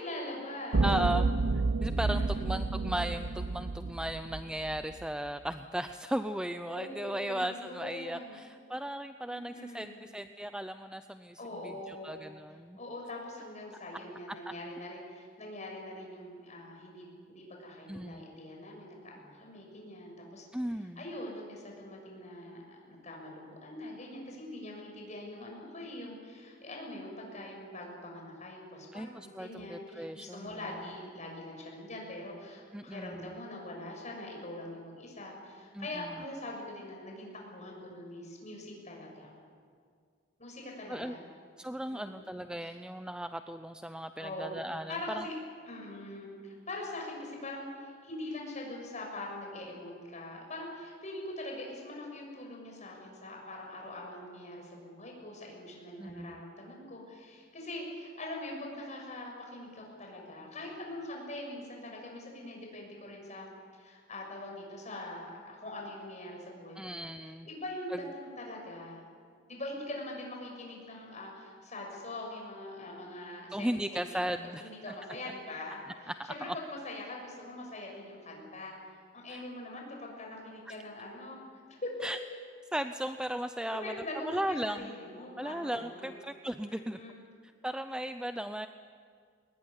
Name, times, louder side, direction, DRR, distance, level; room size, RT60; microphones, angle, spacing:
voice 1, 0.0-0.9 2.1-2.4 6.7-8.4 9.3-10.1 11.4-12.2 12.8-20.5 21.0-39.3 40.4-41.3 41.9-42.3 42.6-42.7 44.2-44.5 44.9-63.5 63.8-66.8 67.4-69.0 69.5-74.2 74.5-78.8 79.1-81.4 81.8-82.1 83.6-86.2 86.7-87.2, left 1 dB, 40° left, 0 dB, 6.8 m, -43 dB
sound 1, 0.7-5.0, right 3 dB, 75° right, 0.8 m, -30 dB
voice 2, 0.8-1.3 1.8-12.8 17.9-18.2 20.5-21.0 28.9-30.6 32.7-33.4 35.7-36.2 40.9-41.1 41.6-45.2 56.0-56.4 66.8-67.5 73.5-74.9 75.8-76.1 76.5-76.6 79.3-79.4 82.0-82.2 82.7-83.9 84.2-85.0 85.4-87.0 87.6-88.7, right 1 dB, 5° right, 9 dB, 0.5 m, -36 dB
21.0 x 20.0 x 9.8 m, 2.1 s
head